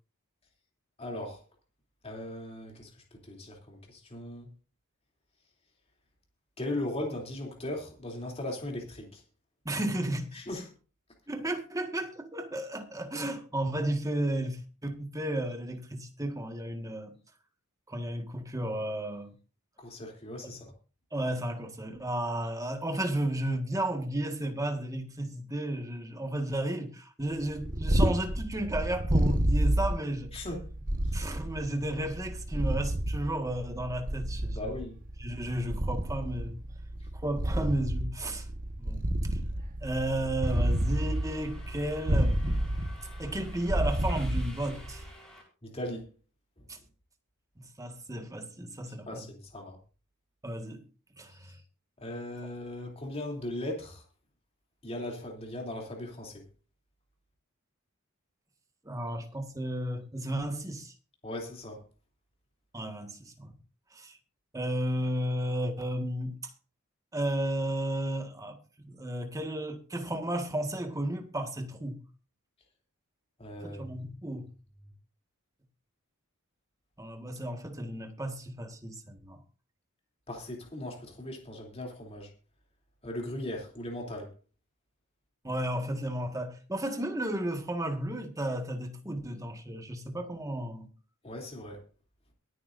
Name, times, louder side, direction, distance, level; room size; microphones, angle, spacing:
voice 1, 1.0-1.4 2.0-4.5 6.6-9.2 10.3-10.7 19.8-20.7 30.3-30.7 34.5-34.9 45.6-46.1 49.1-49.8 52.0-54.0 54.8-56.4 61.2-61.8 73.4-74.0 80.3-82.3 83.0-84.3 91.2-91.8, left 1 dB, 30° left, 3.2 m, -38 dB
voice 2, 9.6-10.3 11.3-17.1 17.9-19.3 20.4-20.5 21.1-30.4 31.1-34.8 35.2-36.6 37.1-38.5 38.8-39.4 39.8-42.6 43.2-45.0 46.7-46.8 47.6-49.3 50.4-50.8 51.2-51.6 58.8-60.9 62.7-63.6 63.9-64.2 64.5-66.5 67.1-72.0 73.6-74.5 77.0-79.4 85.4-90.9, right 1 dB, 15° right, 1.7 m, -33 dB
Purr, 27.4-45.1, right 1 dB, 40° right, 1.5 m, -30 dB
Subway metro underground, 40.4-45.4, equal, 5° left, 5.4 m, -51 dB
23.0 x 9.5 x 2.6 m
head